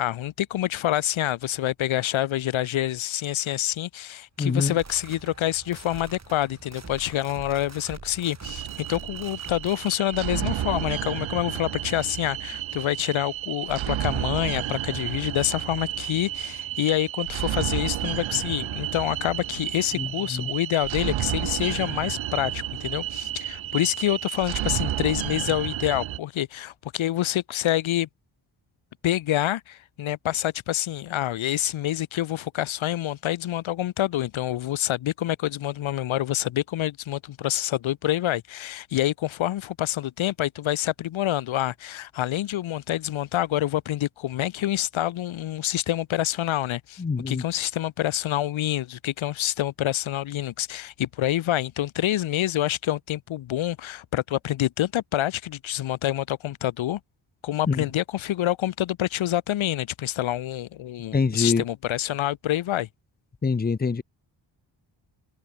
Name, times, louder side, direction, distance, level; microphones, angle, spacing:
voice 1, 0.0-28.1 29.0-57.0 57.4-62.9, left 13 dB, 75° left, 1.1 m, -27 dB
voice 2, 4.4-4.7 20.0-20.5 47.0-47.4 57.7-57.9 61.1-61.6 63.4-64.0, left 5 dB, 20° left, 0.8 m, -25 dB
sound 1, 4.4-10.0, right 4 dB, 35° right, 5.8 m, -44 dB
sound 2, 8.4-26.2, right 13 dB, 70° right, 1.1 m, -31 dB
cardioid pair, 75°, 47 cm